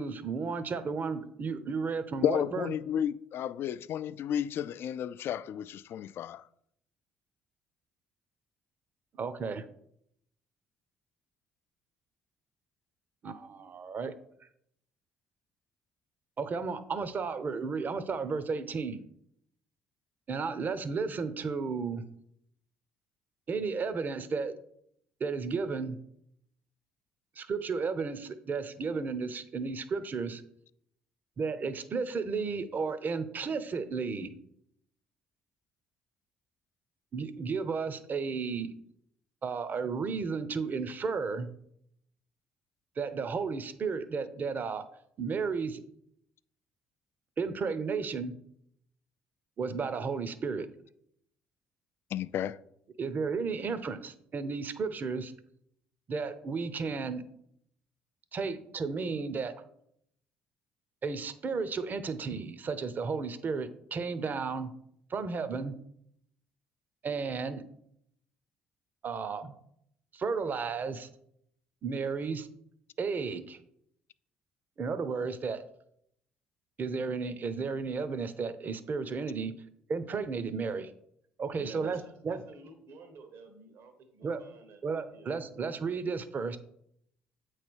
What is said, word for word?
one, chapter one, you, you read from no, what verse? twenty-three, I read twenty-three to the end of the chapter, which is twenty-five. Okay. All right. Okay, I'm gonna, I'm gonna start with I'm gonna start with verse eighteen, and I, let's listen to any evidence that that is given, scriptural evidence that's given in this in these scriptures that explicitly or implicitly give us a uh, a reason to infer that the Holy Spirit, that that uh, Mary's impregnation was by the Holy Spirit. Okay. Is there any inference in these scriptures that we can take to mean that a spiritual entity, such as the Holy Spirit, came down from heaven and uh, fertilized Mary's egg? In other words, that is there any is there any evidence that a spiritual entity impregnated Mary? Okay, so let's let's well, well let's let's read this first.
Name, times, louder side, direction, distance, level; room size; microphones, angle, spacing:
voice 1, 0.0-2.7 9.2-9.7 13.2-14.1 16.4-19.0 20.3-22.0 23.5-24.5 25.2-26.0 27.4-30.4 31.4-34.3 37.1-38.7 39.4-41.5 43.0-44.8 45.2-45.8 47.4-48.3 49.6-50.7 53.0-55.3 56.1-57.2 58.3-59.5 61.0-64.7 65.1-65.7 67.0-67.6 69.0-69.5 70.1-71.1 71.8-72.5 73.0-73.6 74.8-75.6 76.8-79.5 79.9-80.9 81.4-82.4 84.2-84.4 84.8-86.6, right 5 dB, 45° right, 0.8 m, -33 dB
voice 2, 2.2-6.4 52.1-52.6, left 9 dB, 65° left, 0.3 m, -32 dB
voice 3, 81.5-84.8 85.1-85.4, right 3 dB, 70° right, 1.4 m, -50 dB
8.1 x 3.3 x 6.1 m
supercardioid pair, 65°, 4 cm